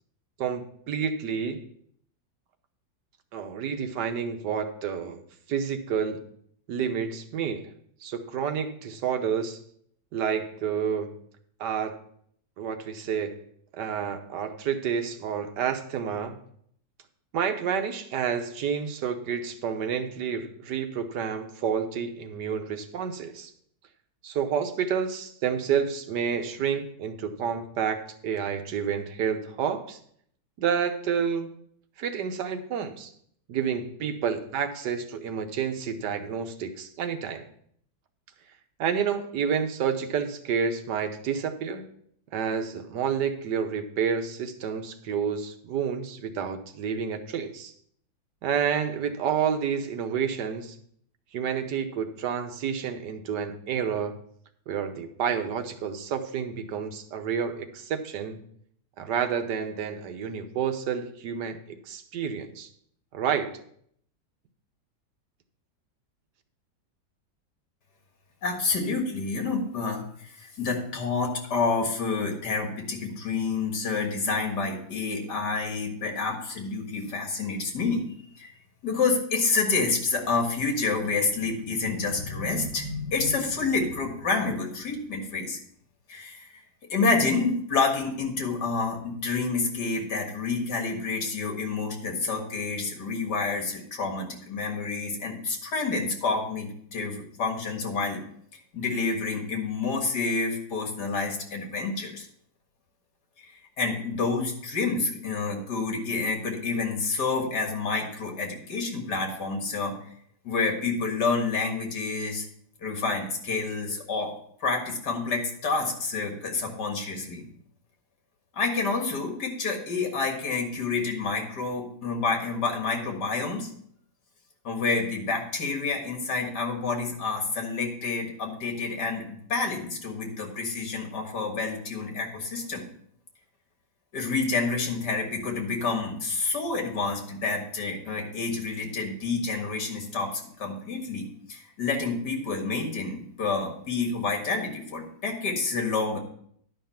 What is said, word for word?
completely uh, redefining what uh, physical limits mean. So, chronic disorders like uh, are what we say uh, arthritis or asthma might vanish as gene circuits permanently reprogram faulty immune responses. So, hospitals themselves may shrink into compact A I driven health hubs that uh, fit inside homes, giving people access to emergency diagnostics anytime. And you know, even surgical scares might disappear as molecular repair systems close wounds without leaving a trace. And with all these innovations, humanity could transition into an era where the biological suffering becomes a rare exception uh, rather than, than a universal human experience. Right? Absolutely, you know, uh, the thought of uh, therapeutic dreams uh, designed by A I absolutely fascinates me because it suggests a future where sleep isn't just rest, it's a fully programmable treatment phase. Imagine plugging into a dreamscape that recalibrates your emotional circuits, rewires traumatic memories, and strengthens cognitive functions while delivering immersive, personalized adventures. And those dreams uh, could, uh, could even serve as micro education platforms uh, where people learn languages, refine skills, or practice complex tasks uh, subconsciously. I can also picture A I can curated micro, uh, bi- bi- microbiomes uh, where the bacteria inside our bodies are selected, updated, and balanced with the precision of a well tuned ecosystem. Regeneration therapy could become so advanced that uh, age related degeneration stops completely, letting people maintain uh, peak vitality for decades longer.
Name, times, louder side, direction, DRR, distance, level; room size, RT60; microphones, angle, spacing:
voice 1, 0.4-1.6 3.3-5.2 5.5-6.2 6.7-7.7 8.0-9.6 10.1-11.1 11.6-12.0 12.6-13.4 13.7-16.4 17.3-23.5 24.2-30.0 30.6-31.5 32.0-33.1 33.5-37.5 38.8-41.9 42.3-47.7 48.4-50.8 51.3-54.1 54.7-58.4 59.0-62.7 63.1-63.5, right 7 dB, 80° right, 8 dB, 1.5 m, -29 dB
voice 2, 68.4-78.0 78.4-78.5 78.8-85.6 86.1-86.6 86.9-98.2 98.5-102.3 103.4-109.9 110.4-112.4 112.8-114.3 114.6-117.5 118.5-123.7 124.6-132.9 134.1-146.2, left 4 dB, 80° left, 2 dB, 2.4 m, -28 dB
11.0 x 5.6 x 5.7 m, 0.65 s
omnidirectional pair, 1.8 m